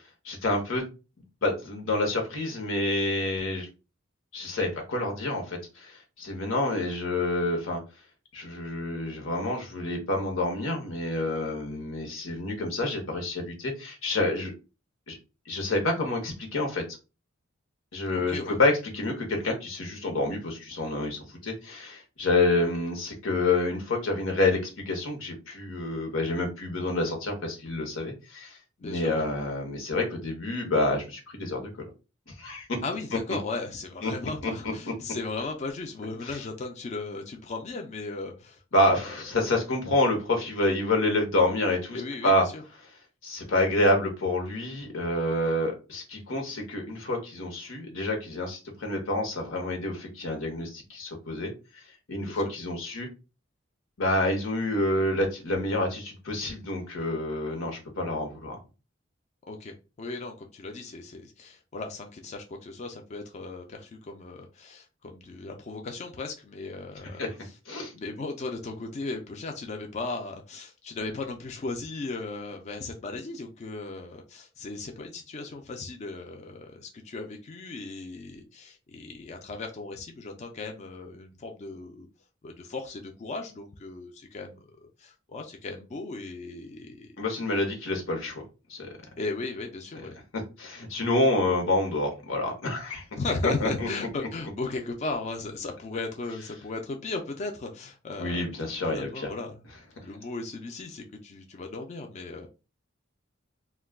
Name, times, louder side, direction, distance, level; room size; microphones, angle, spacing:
voice 1, 0.2-0.8 1.4-3.7 4.3-7.8 8.3-14.5 15.1-15.2 15.5-16.8 17.9-31.7 32.3-32.8 34.0-34.1 34.4-34.5 36.2-36.4 38.7-42.4 43.2-51.5 52.1-53.1 54.0-58.6 67.2-67.3 67.7-67.9 87.2-88.4 88.7-88.9 90.6-93.0 93.6-93.7 98.2-99.3, left 2 dB, 90° left, 0.9 m, -28 dB
voice 2, 18.1-18.6 28.8-29.2 32.8-39.2 41.9-42.6 52.2-52.4 59.5-67.5 67.9-82.1 82.4-84.6 85.0-87.1 89.2-90.2 93.2-98.5 98.8-99.6 100.0-102.5, left 3 dB, 35° left, 0.4 m, -36 dB
2.2 x 2.2 x 3.4 m
head